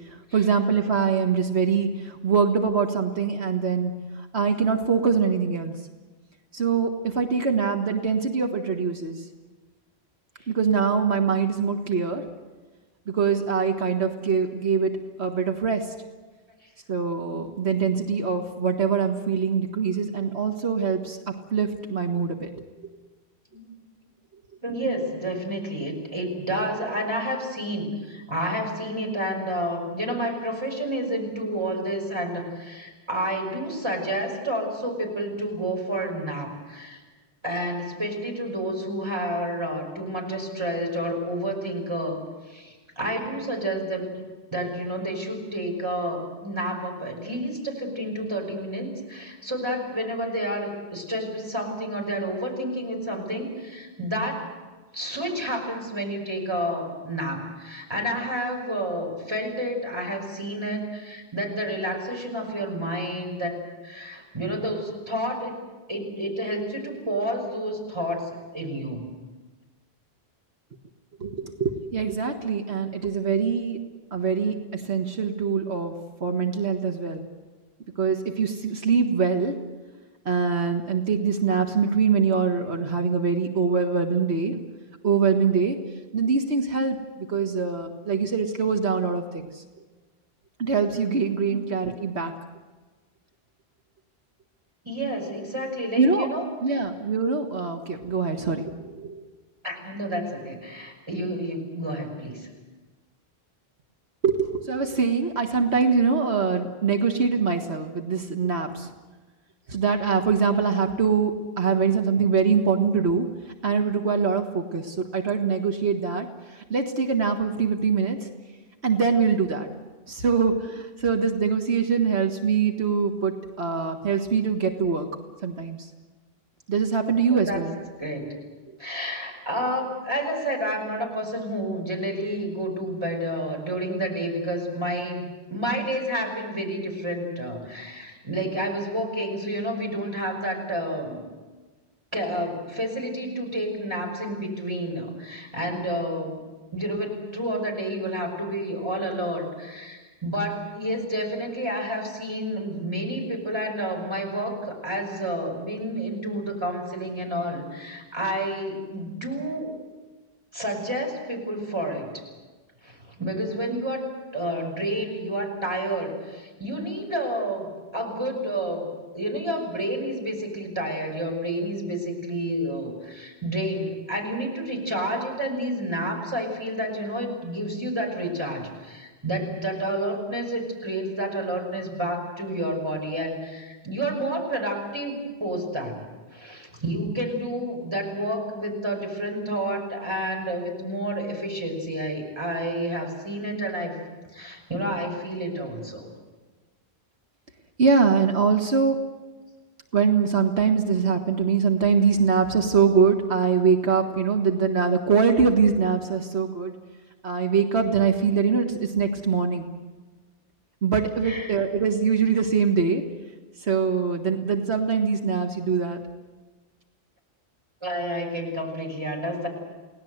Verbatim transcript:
For example, if I am just very worked up about something and then I cannot focus on anything else. So if I take a nap, the intensity of it reduces because now my mind is more clear because I kind of gave, gave it a bit of rest. So the intensity of whatever I'm feeling decreases and also helps uplift my mood a bit. Yes, definitely. It it does, and I have seen, I have seen it, and uh, you know, my profession is into all this, and I do suggest also people to go for nap, and especially to those who are uh, too much stressed or overthinker. I do suggest them that you know they should take a nap of at least fifteen to thirty minutes so that whenever they are stressed with something or they are overthinking with something, that switch happens when you take a nap. And I have uh, felt it, I have seen it, that the relaxation of your mind, that you know those thought, it, it, it helps you to pause those thoughts in you. Yeah, exactly. And it is a very a very essential tool of for mental health as well. Because if you s- sleep well and, and take these naps in between when you're on having a very overwhelming day, overwhelming day, then these things help because, uh, like you said, it slows down a lot of things. It helps you gain, gain clarity back. Yes, exactly. You Like, you know, know, yeah, you know, uh, okay, go ahead, sorry. no, that's okay. You, you go ahead, please. So I was saying, I sometimes, you know, uh, negotiate with myself with this naps. So that, uh, for example, I have to, I have very something very important to do, and it would require a lot of focus. So I try to negotiate that. Let's take a nap for fifty fifty minutes, and then we'll do that. So, so this negotiation helps me to put, uh, helps me to get to work sometimes. Does this happen to you as well? That's great. Uh, as I said, I'm not a person who generally go to bed uh, during the day because my my days have been very different. Uh, like I was working, so you know we don't have that uh, ca- uh, facility to take naps in between, uh, and uh, you know with- throughout the day you will have to be all alert. But yes, definitely, I have seen many people, and uh, my work has uh, been into the counseling and all. I do suggest people for it because when you are uh, drained, you are tired, you need uh, a good, uh, you know, your brain is basically tired, your brain is basically uh, drained, and you need to recharge it. And these naps, I feel that you know, it gives you that recharge, that that alertness, it creates that alertness back to your body, and you are more productive post that. You can do that work with a different thought and uh, with more efficiency. I i have seen it, and I you know I feel it also. Yeah, and also when sometimes this happened to me, sometimes these naps are so good. I wake up, you know, the the, na- the quality of these naps are so good. I wake up, then I feel that you know it's, it's next morning. But if it, uh, it is usually the same day, so then then sometimes these naps you do that. I, I can completely understand.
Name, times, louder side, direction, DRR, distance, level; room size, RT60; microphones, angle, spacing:
voice 1, 0.1-3.9 4.3-5.8 6.5-9.2 10.5-12.2 13.1-15.9 16.9-22.5 71.2-73.8 74.1-75.9 76.2-77.2 78.0-79.6 80.3-84.6 85.0-85.8 86.1-89.6 90.6-92.3 96.0-96.3 96.6-99.2 104.2-108.9 109.7-113.3 113.6-118.2 118.8-119.7 120.1-125.1 125.4-125.8 126.7-127.7 197.8-199.0 199.9-206.8 207.2-209.7 210.8-213.0 213.6-216.0, right 5 dB, 90° right, 5 dB, 1.9 m, -23 dB
voice 2, 24.6-37.0 37.4-42.2 42.5-44.1 44.5-54.5 54.9-65.6 65.9-69.0 91.5-91.7 94.8-96.8 99.6-102.5 127.3-127.6 128.0-128.3 128.8-135.2 135.5-141.2 142.1-146.5 146.7-159.7 160.5-162.2 162.8-164.0 164.3-168.9 169.1-186.0 186.3-194.0 194.3-196.1 211.2-211.6 217.8-219.5, right 1 dB, 25° right, 1 dB, 5.9 m, -30 dB
29.5 x 18.5 x 8.0 m, 1.3 s
omnidirectional pair, 1.1 m